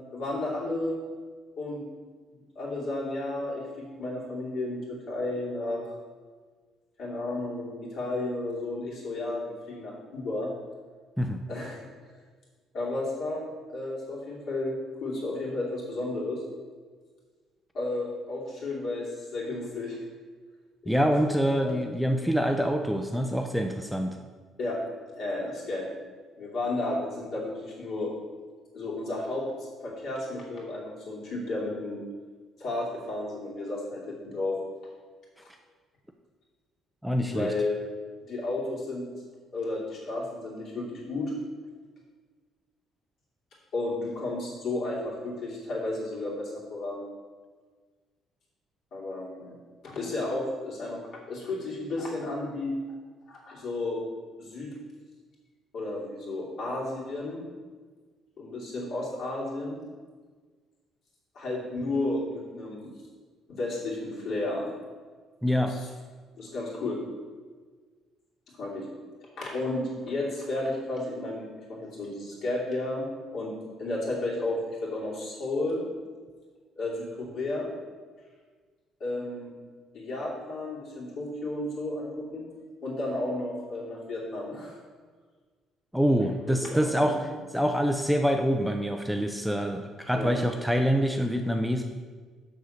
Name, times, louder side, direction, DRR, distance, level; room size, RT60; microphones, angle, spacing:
voice 1, 0.1-1.0 1.5-1.8 2.5-5.8 7.0-10.5 11.5-11.8 12.7-16.4 17.7-20.0 20.8-21.4 21.6-21.8 24.6-24.8 25.1-25.9 26.4-28.1 28.7-29.5 29.8-32.0 32.6-34.6 37.3-37.8 38.3-39.1 39.5-41.3 43.7-47.0 48.9-49.5 49.8-52.7 53.3-54.0 54.4-54.8 55.7-57.4 58.4-59.8 61.3-62.9 63.5-64.7 65.6-65.9 66.4-67.0 68.5-68.9 69.4-73.1 73.3-73.5 73.8-75.9 76.8-77.7 79.0-79.5 79.9-82.4 82.8-84.8 86.5-87.2 90.1-90.3, left 2 dB, 55° left, -4 dB, 2.7 m, -32 dB
voice 2, 20.9-24.2 37.0-37.5 65.4-65.7 85.9-87.3 87.5-91.8, equal, ahead, 4 dB, 0.4 m, -26 dB
6.7 x 6.1 x 6.4 m, 1.5 s
cardioid pair, 150°, 0 cm